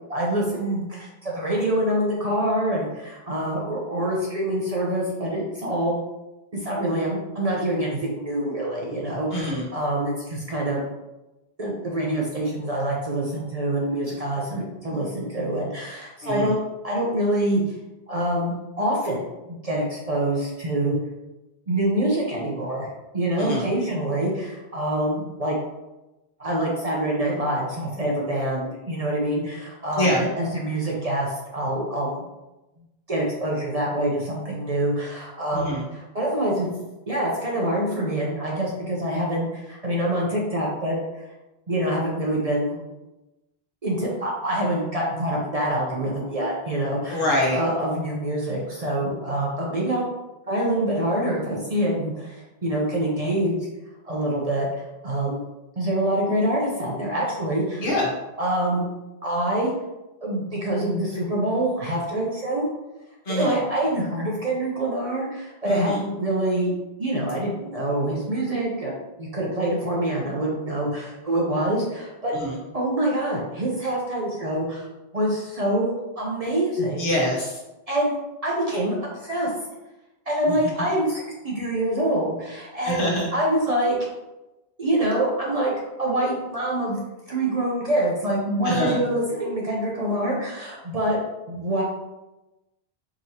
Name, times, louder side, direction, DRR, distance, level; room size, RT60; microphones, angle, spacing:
voice 1, 0.1-6.0 6.5-10.9 11.6-16.6 16.8-17.6 18.1-21.0 21.7-22.9 23.1-25.6 26.4-32.2 33.1-36.7 37.1-41.3 41.7-42.8 43.8-47.2 47.5-50.0 50.5-53.6 54.0-54.7 55.0-55.4 55.8-57.8 58.4-58.9 59.2-59.7 60.2-62.7 63.3-66.7 67.0-72.3 72.7-74.8 75.1-77.0 77.9-78.1 78.4-79.5 80.3-83.0 83.3-84.0 84.8-87.0 87.3-91.2 91.5-91.8, right 1 dB, 40° right, -3 dB, 0.7 m, -25 dB
voice 2, 9.3-9.7 16.2-16.5 23.4-23.7 30.0-30.3 35.5-35.8 47.1-47.6 57.8-58.1 63.2-63.6 65.7-66.0 72.3-72.6 77.0-77.6 80.4-80.9 82.8-83.3 88.6-89.0, left 1 dB, 55° left, -4 dB, 1.2 m, -25 dB
4.8 x 3.0 x 2.8 m, 1.0 s
omnidirectional pair, 1.1 m